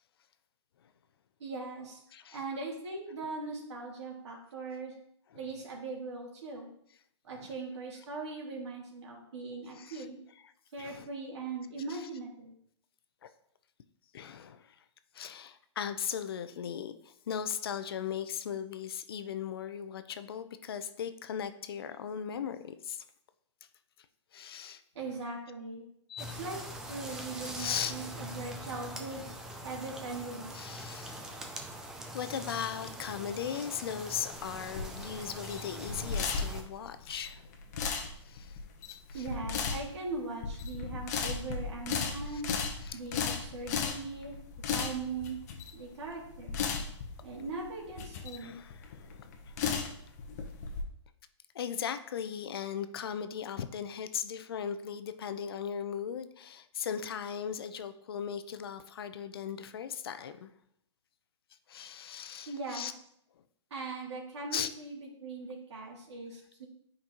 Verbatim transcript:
Yes, and I think the nostalgia factor plays a big role too. Watching Toy Story reminds me of being a kid, carefree and imaginative. Absolutely. Nostalgia makes movies even more rewatchable because they connect to your own memories. Exactly. It's like reliving a piece of your childhood every time you watch. What about comedies? Those are usually the easiest to rewatch. Yes, I can watch the hangover anytime, the absurdity, the timing, the characters. It never gets old. Exactly, and comedy often hits differently depending on your mood. Sometimes a joke will make you laugh harder than the first time. Yes, and the chemistry between the cast is key.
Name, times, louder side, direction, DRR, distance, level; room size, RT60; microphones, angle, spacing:
voice 1, 1.4-2.0 2.3-4.9 5.3-6.7 7.2-10.2 10.7-12.5 24.9-25.9 26.3-29.3 29.6-30.8 39.1-42.5 42.9-44.4 44.7-45.4 45.7-46.7 47.2-48.6 62.5-62.9 63.7-66.7, right 3 dB, 65° right, -2 dB, 2.8 m, -40 dB
voice 2, 9.7-10.0 10.8-11.1 11.9-12.1 13.2-13.3 14.1-14.8 15.1-23.0 24.3-24.8 26.1-26.4 27.1-27.9 30.5-31.2 32.1-37.6 38.2-38.6 38.9-39.3 42.2-42.4 42.8-43.0 48.4-49.6 51.5-60.5 61.7-62.9 64.5-64.7, left 8 dB, 50° left, 10 dB, 0.6 m, -38 dB
sound 1, 26.2-36.6, right 1 dB, 5° right, 0.4 m, -43 dB
sound 2, 34.3-50.8, left 5 dB, 35° left, 1.0 m, -36 dB
9.3 x 5.3 x 3.0 m, 0.70 s
hypercardioid pair, 170°, 16 cm